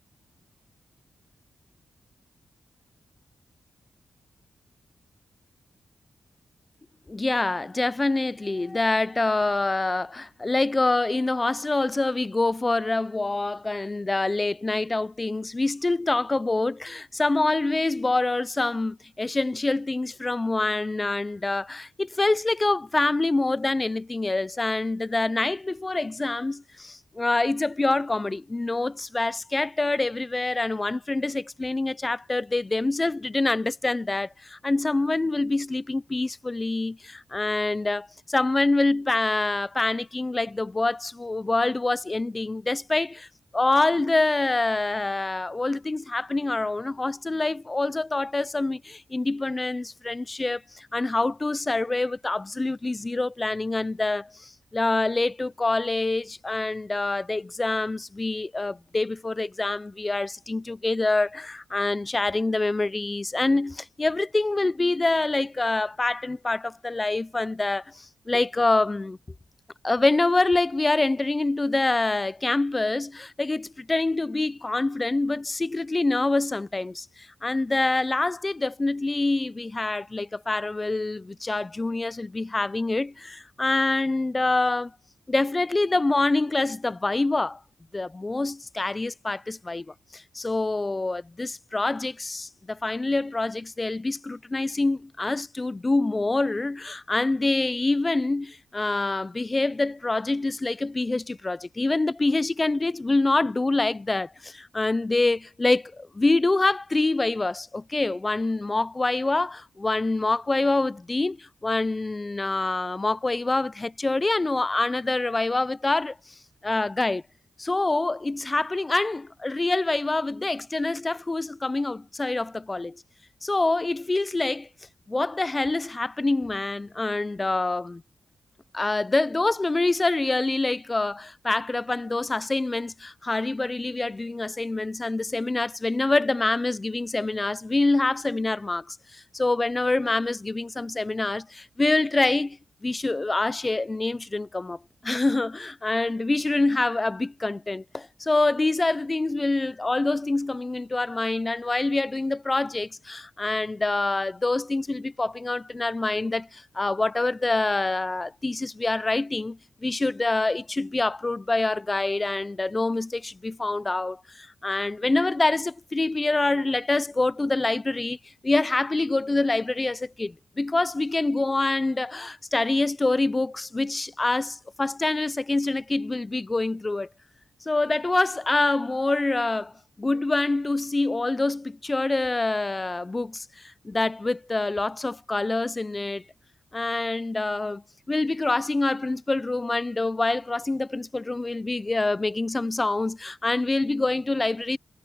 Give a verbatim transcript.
Yeah, definitely. That uh, like uh, in the hostel also we go for a walk and uh, late night outings. We still talk about some always borrow some essential things from one, and uh, it feels like a family more than anything else. And the night before exams. Uh, it's a pure comedy. Notes were scattered everywhere, and one friend is explaining a chapter they themselves didn't understand that, and someone will be sleeping peacefully, and uh, someone will pa- panicking like the world's, world was ending despite all the all the things happening around. Hostel life also taught us some independence, friendship, and how to survive with absolutely zero planning. And the uh, late to college and uh, the exams, we uh, day before the exam we are sitting together and sharing the memories, and everything will be the like uh, pattern part of the life. And the like um uh, whenever like we are entering into the campus, like it's pretending to be confident but secretly nervous sometimes. And the last day definitely we had like a farewell which our juniors will be having it. And uh, definitely the morning class, the viva, the most scariest part is viva. So this projects, the final year projects, they'll be scrutinizing us to do more, and they even uh, behave that project is like a phd project. Even the phd candidates will not do like that. And they like, we do have three vivas, okay, one mock viva, one mock viva with dean, one uh, mock viva with hod, and o- another viva with our uh, guide. So it's happening, and real viva with the external staff who is coming outside of the college. So it feels like what the hell is happening, man. And um, uh, the, those memories are really like uh, packed up. And those assignments, hurry barily we are doing assignments, and the seminars, whenever the ma'am is giving seminars we'll have seminar marks. So whenever ma'am is giving some seminars, we will try, we should, our share, name shouldn't come up and we shouldn't have a big content. So these are the things, will all those things coming into our mind. And while we are doing the projects, and uh, those things will be popping out in our mind, that uh, whatever the thesis we are writing, we should uh, it should be approved by our guide, and uh, no mistake should be found out. And whenever there is a free period or let us go to the library, we are happily go to the library as a kid, because we can go and uh, study a story books which as first standard second standard kid will be going through it. So that was a more uh, good one to see all those pictured uh, books, that with uh, lots of colors in it. And uh, we'll be crossing our principal room, and uh, while crossing the principal room we'll be uh, making some sounds, and we'll be going to library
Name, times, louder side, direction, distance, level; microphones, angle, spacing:
voice 1, 7.1-43.3 43.5-69.2 69.8-84.9 85.3-87.6 87.9-116.2 116.6-117.2 117.6-123.0 123.4-124.7 125.1-128.0 128.7-168.2 168.4-177.1 177.6-179.7 180.0-186.2 186.7-194.8, left 2 dB, 20° left, 0.3 m, -26 dB
wide cardioid pair, 170°, 0 cm